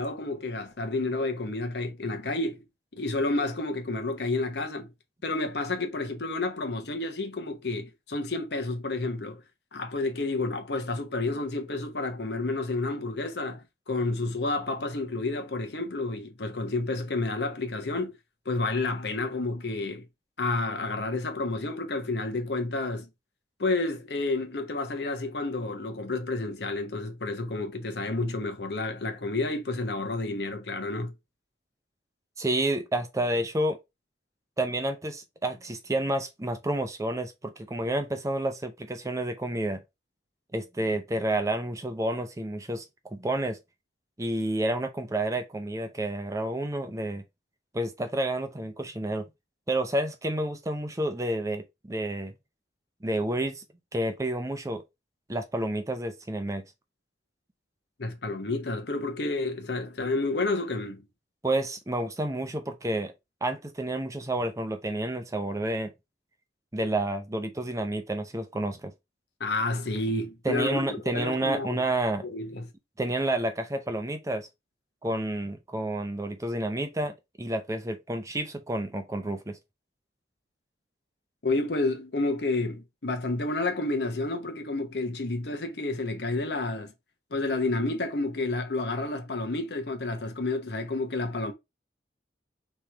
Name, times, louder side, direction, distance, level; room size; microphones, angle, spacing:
voice 1, 0.0-2.6 2.9-4.9 5.2-9.4 9.7-13.6 13.9-18.1 18.5-20.1 20.4-23.1 23.6-31.1 58.0-61.1 69.4-71.8 72.2-72.7 81.4-86.9 87.3-91.5, left 2 dB, 65° left, 1.0 m, -30 dB
voice 2, 32.4-33.8 34.6-39.8 40.5-42.8 43.1-43.6 44.2-47.2 47.7-49.3 49.7-52.3 53.0-53.6 53.9-54.8 55.3-56.6 61.4-63.1 63.4-65.9 66.7-68.9 70.4-72.3 73.0-74.5 75.0-79.6, right 1 dB, 20° right, 0.6 m, -30 dB
3.7 x 3.1 x 4.4 m
head